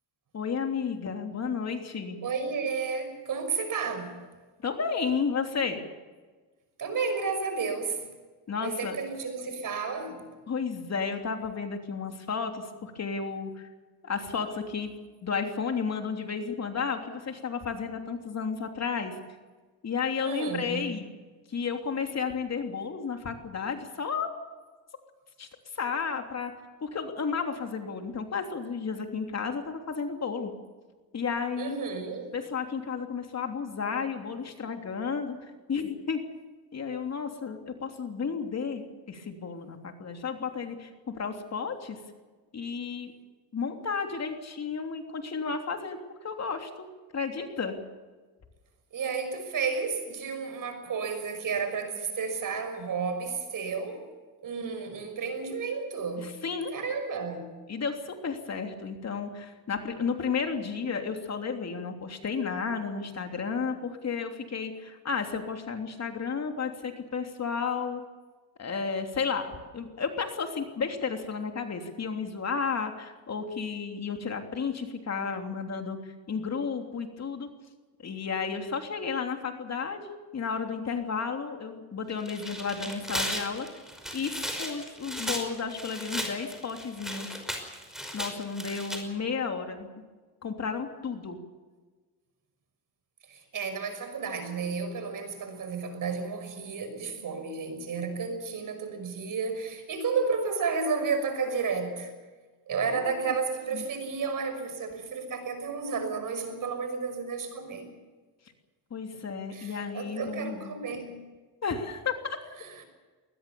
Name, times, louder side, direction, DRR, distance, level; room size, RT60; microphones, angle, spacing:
voice 1, 0.3-2.2 4.6-5.8 8.5-9.0 10.5-13.7 14.0-14.9 15.2-19.1 19.8-21.1 21.5-24.3 25.4-26.5 26.8-30.5 31.1-31.8 32.3-36.2 36.7-38.8 39.1-42.0 42.5-43.1 43.5-46.7 47.1-47.7 56.2-56.7 57.7-68.0 68.6-76.0 76.3-77.5 78.0-83.7 84.1-87.3 88.1-89.9 90.4-91.4 103.0-103.3 103.7-103.9 108.9-110.7 111.6-112.1, left 5 dB, 40° left, 5 dB, 3.2 m, -32 dB
voice 2, 2.2-4.2 6.8-8.0 8.6-10.2 20.2-20.9 31.6-32.3 48.9-54.0 54.4-56.3 56.7-57.5 93.3-102.1 102.7-107.9 109.5-111.2 112.6-112.8, right 5 dB, 50° right, 8 dB, 6.1 m, -32 dB
Tearing, 82.1-89.0, equal, ahead, 5.5 m, -36 dB
21.5 x 20.0 x 7.1 m, 1.3 s
cardioid pair, 105°, 39 cm